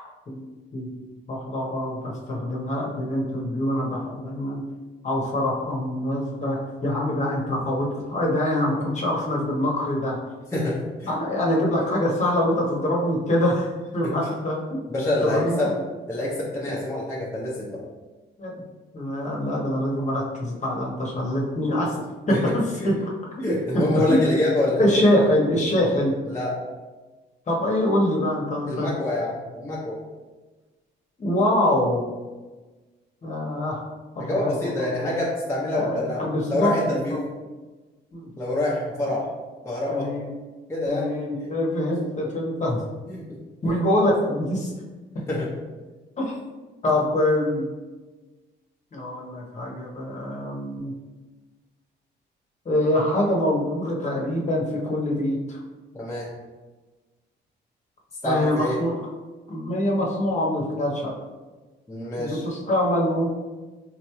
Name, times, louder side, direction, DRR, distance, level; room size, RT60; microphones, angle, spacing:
voice 1, 0.7-4.6 5.0-10.2 11.1-14.8 15.2-15.7 18.4-18.5 18.9-23.1 23.4-24.2 24.8-26.1 27.5-28.9 31.2-32.0 33.2-33.8 34.1-34.5 35.0-35.1 35.7-37.2 38.1-38.3 39.9-40.3 40.9-42.8 43.6-44.7 46.2-46.4 46.8-47.7 48.9-50.9 52.6-55.6 58.2-59.0 59.5-61.1 62.2-63.3, left 1 dB, 35° left, -2 dB, 0.9 m, -24 dB
voice 2, 10.5-11.1 14.0-14.1 14.9-15.7 16.1-17.8 22.3-22.6 22.8-22.9 23.4-25.1 26.3-26.5 28.7-30.0 34.2-36.2 36.5-37.3 38.4-39.3 39.6-40.1 40.7-41.1 43.1-43.8 45.3-45.5 55.9-56.3 58.2-58.8 61.9-62.4, left 1 dB, 15° left, -5 dB, 0.6 m, -26 dB
3.8 x 2.3 x 3.0 m, 1.3 s
cardioid pair, 90°, 20 cm